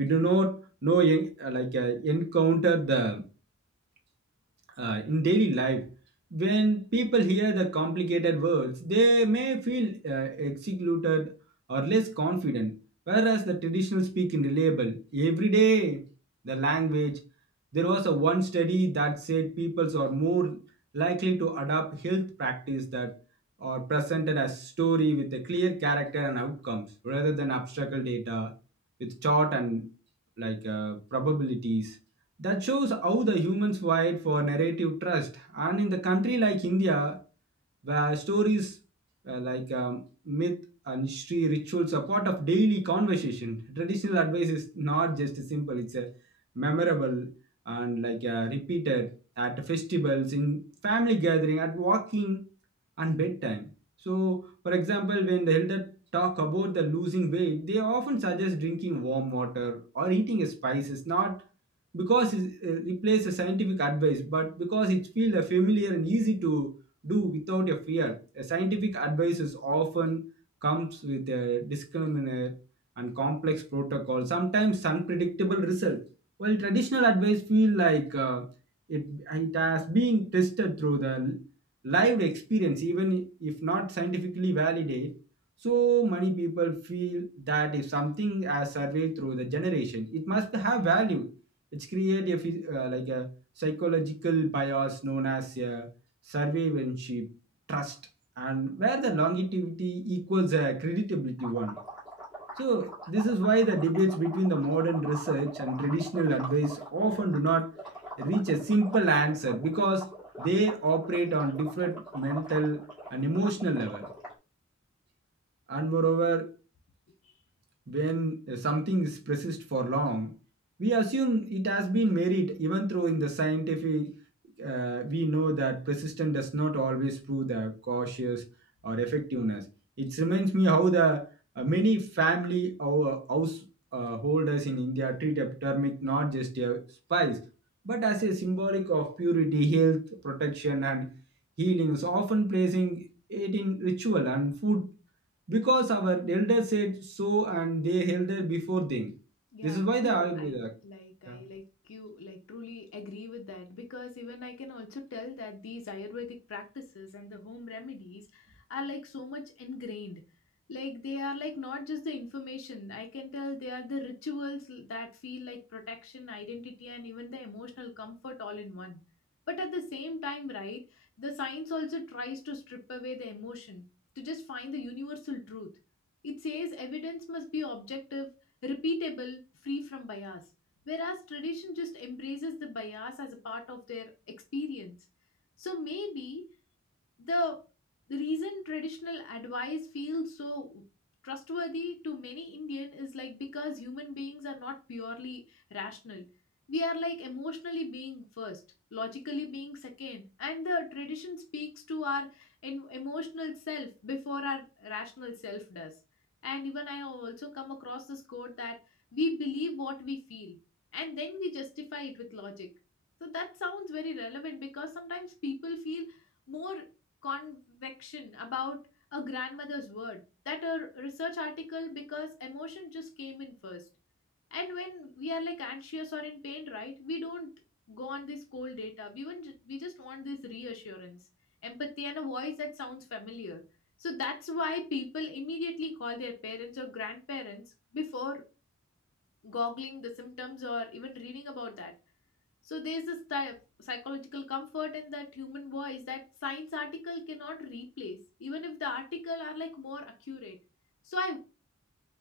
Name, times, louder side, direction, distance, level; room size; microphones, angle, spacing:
voice 1, 0.0-3.2 4.8-5.9 6.3-11.3 11.7-12.7 13.1-16.0 16.4-17.2 17.7-20.6 20.9-23.2 23.6-28.5 29.0-29.9 30.4-32.0 32.4-37.2 37.8-38.8 39.2-40.6 40.9-46.1 46.6-47.3 47.7-49.1 49.4-52.5 53.0-53.7 54.1-61.4 61.9-66.7 67.0-70.2 70.6-72.5 73.0-76.0 76.4-78.5 78.9-81.4 81.8-85.1 85.6-91.3 91.9-93.3 93.6-95.9 96.3-97.3 97.7-98.0 98.4-101.8 102.6-107.7 108.2-112.8 113.1-114.1 115.7-116.5 117.9-120.3 120.8-124.1 124.6-128.4 128.8-129.6 130.0-131.3 131.6-133.6 133.9-136.8 137.1-137.4 137.8-141.1 141.6-144.9 145.5-149.1 149.6-150.8 151.3-151.4, right 3 dB, 55° right, 0.6 m, -27 dB
sound 1, 101.4-107.4 107.7-114.3, right 1 dB, 5° right, 2.0 m, -42 dB
voice 2, 149.5-151.6 151.9-160.2 160.7-169.0 169.5-173.9 174.2-175.7 176.2-178.3 178.6-180.4 180.9-185.0 185.6-186.5 187.2-187.6 188.1-190.8 191.2-196.3 196.7-198.6 198.9-205.9 206.4-208.8 209.1-210.6 210.9-212.7 213.2-216.2 216.5-216.9 217.2-218.8 219.1-223.9 224.5-227.5 227.9-231.2 231.6-233.6 234.0-237.6 237.9-238.4 239.4-241.9 242.6-250.6 251.0-251.4, left 3 dB, 80° left, 0.5 m, -37 dB
4.5 x 2.3 x 2.3 m
head